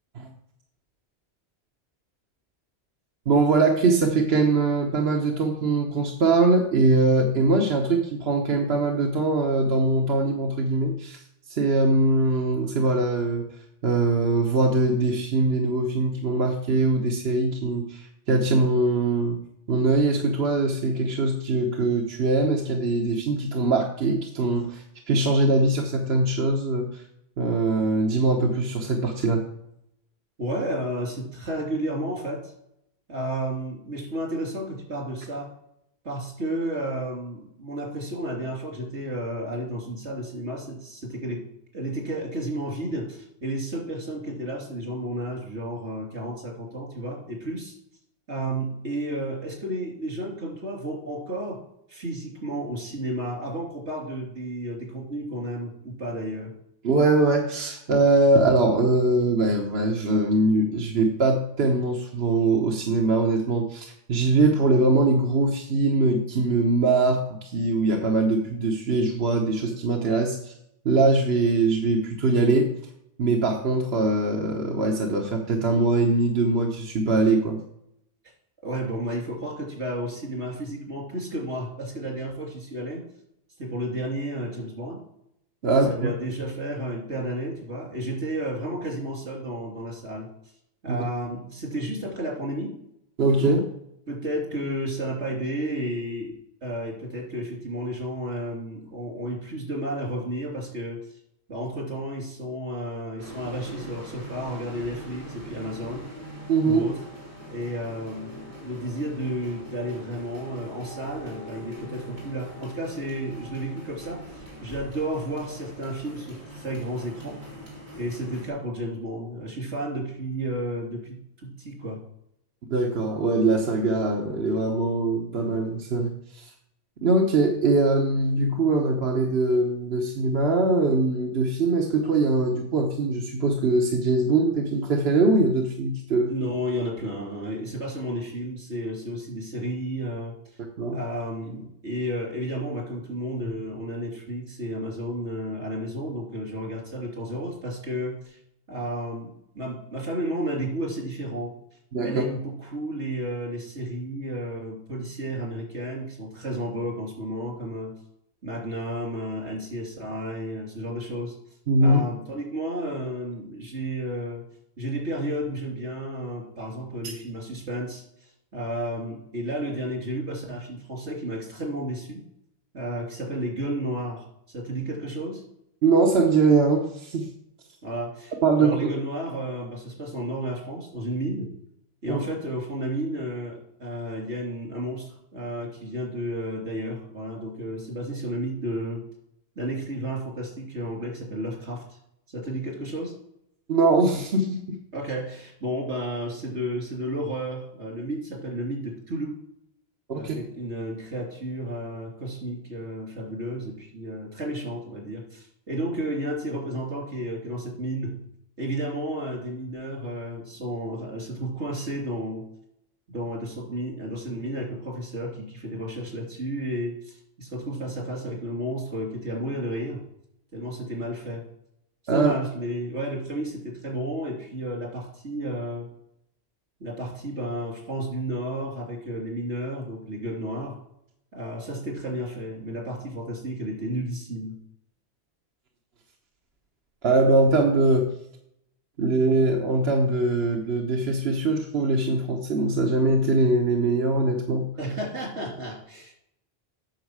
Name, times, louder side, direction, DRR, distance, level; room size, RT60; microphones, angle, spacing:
voice 1, 3.3-11.2 11.5-13.5 13.8-19.4 19.7-27.0 27.4-29.4 56.8-70.5 70.8-72.7 73.2-77.6 85.6-86.1 90.9-91.0 93.2-93.6 106.5-106.8 122.7-126.5 127.0-136.3 140.8-141.0 151.9-152.2 161.7-162.0 175.8-177.3 178.4-178.9 182.1-182.2 193.7-194.6 200.1-200.3 222.1-222.3 237.0-238.0 239.0-244.7, right 2 dB, 65° right, 1 dB, 1.2 m, -22 dB
voice 2, 30.4-32.5 33.1-35.5 36.0-47.7 48.3-51.6 51.9-56.5 78.6-83.1 83.6-85.0 85.6-90.3 90.8-92.8 93.4-93.6 94.1-101.1 101.5-106.1 106.6-107.1 107.5-117.4 117.9-122.1 136.3-140.4 140.9-148.4 148.7-151.5 152.0-158.0 158.4-161.3 161.8-164.4 164.8-172.2 172.7-175.4 177.8-181.6 182.0-189.1 189.6-192.0 192.3-193.1 194.9-199.3 200.1-212.5 213.1-220.1 220.5-221.5 222.1-225.9 226.8-230.8 231.3-234.6 244.8-246.1, right 1 dB, 85° right, -1 dB, 3.2 m, -32 dB
sound 1, 103.2-118.5, equal, 45° right, 3.1 m, -42 dB
9.2 x 6.4 x 4.7 m, 0.76 s
omnidirectional pair, 1.1 m